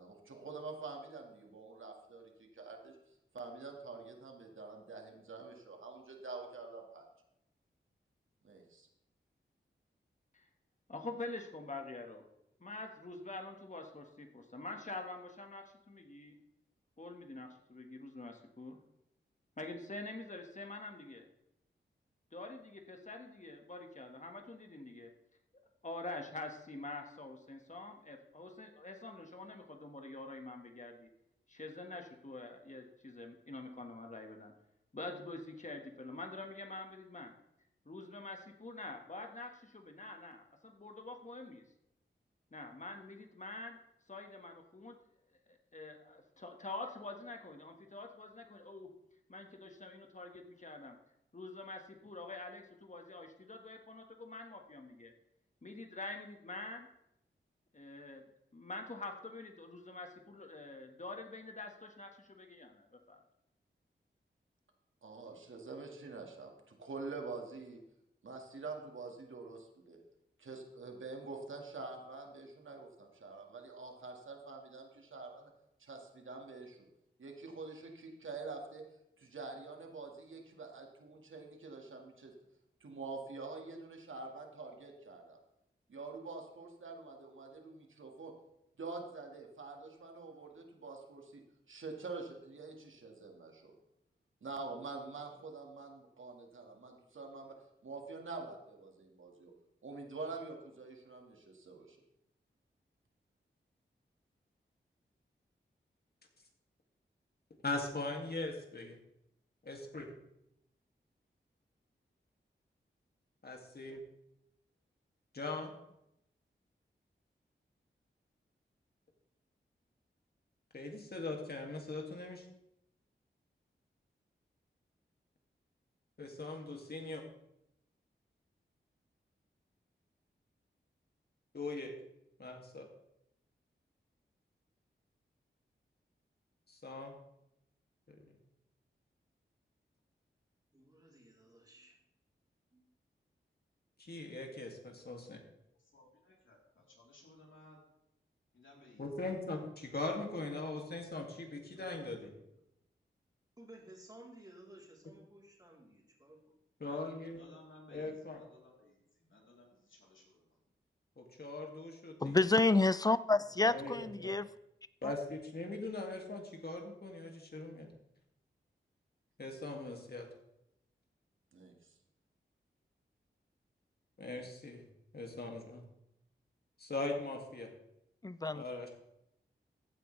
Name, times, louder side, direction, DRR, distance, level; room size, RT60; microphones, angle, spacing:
voice 1, 0.0-3.0 3.3-7.1 8.4-8.9 65.0-67.8 68.2-70.0 70.4-75.5 75.8-76.9 77.2-78.8 79.2-82.3 82.8-85.4 85.9-88.3 88.8-91.4 91.7-93.7 94.4-97.6 97.8-99.5 99.8-102.0 171.5-171.7, right 3 dB, 85° right, 2 dB, 1.9 m, -46 dB
voice 2, 10.9-12.2 12.6-16.4 17.0-18.8 19.6-21.3 22.3-25.1 25.8-31.1 31.5-34.5 34.9-37.3 37.8-41.6 42.5-43.8 44.1-45.0 45.5-48.9 49.3-51.0 51.3-55.1 55.6-56.9 57.7-58.2 58.5-63.2, left 2 dB, 40° left, 4 dB, 1.6 m, -46 dB
voice 3, 107.6-109.0 109.6-110.1 113.4-114.0 115.3-115.8 120.7-122.4 126.2-127.2 131.5-131.9 132.4-132.9 136.7-137.1 144.0-145.4 149.0-152.3 156.8-157.4 157.9-158.4 161.2-162.5 163.6-164.3 165.0-167.9 169.4-170.3 174.2-174.8 175.1-175.8 176.8-177.7 178.5-178.9, left 2 dB, 55° left, 2 dB, 2.3 m, -41 dB
voice 4, 140.7-141.9 142.7-142.8 153.6-156.4, right 1 dB, 20° right, -4 dB, 3.6 m, -56 dB
voice 5, 145.8-147.8 148.5-149.3 151.7-152.6 156.8-157.0 157.4-160.6, left 2 dB, 80° left, -2 dB, 3.5 m, -60 dB
voice 6, 162.2-164.5 178.2-178.6, left 3 dB, 20° left, 16 dB, 0.5 m, -29 dB
15.0 x 9.5 x 3.3 m, 0.82 s
wide cardioid pair, 70°, 20 cm